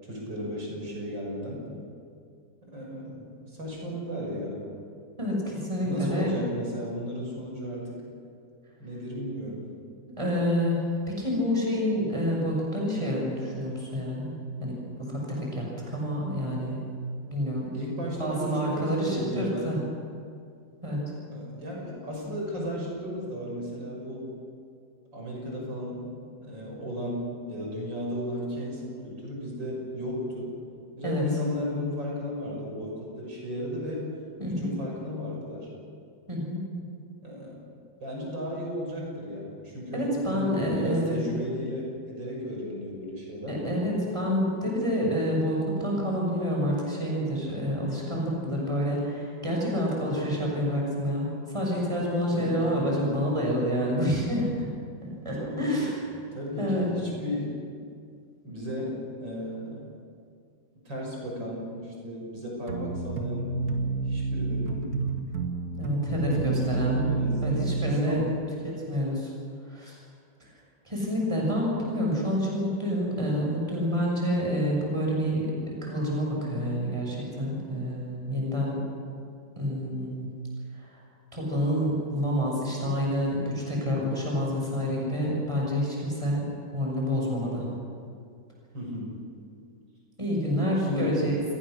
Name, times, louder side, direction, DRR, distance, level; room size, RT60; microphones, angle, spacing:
voice 1, 0.0-1.7 2.7-4.6 5.8-8.0 8.8-9.7 17.7-19.7 21.3-24.3 25.1-26.1 26.4-27.2 27.5-30.5 31.0-34.1 34.5-35.7 37.2-37.7 38.0-43.6 52.3-52.8 55.4-55.9 56.3-57.6 58.4-59.8 60.9-63.6 64.1-64.9 66.2-68.6 87.4-87.7 88.7-89.1 90.8-91.2, equal, 75° right, -2 dB, 6.9 m, -34 dB
voice 2, 5.2-6.3 10.2-14.3 14.6-15.6 15.9-16.8 17.3-17.7 18.2-19.8 20.8-21.0 31.0-31.2 34.4-34.7 36.3-36.7 39.9-41.2 43.5-54.7 55.0-56.0 56.6-56.9 65.8-67.1 67.4-68.2 68.6-69.3 69.7-70.0 70.8-78.8 79.6-80.3 80.7-80.9 81.3-86.4 86.7-87.6 90.2-91.4, equal, 15° right, -2 dB, 6.7 m, -28 dB
sound 1, 62.7-68.0, right 3 dB, 50° right, 2.5 m, -29 dB
28.0 x 21.0 x 6.6 m, 2.3 s
omnidirectional pair, 2.0 m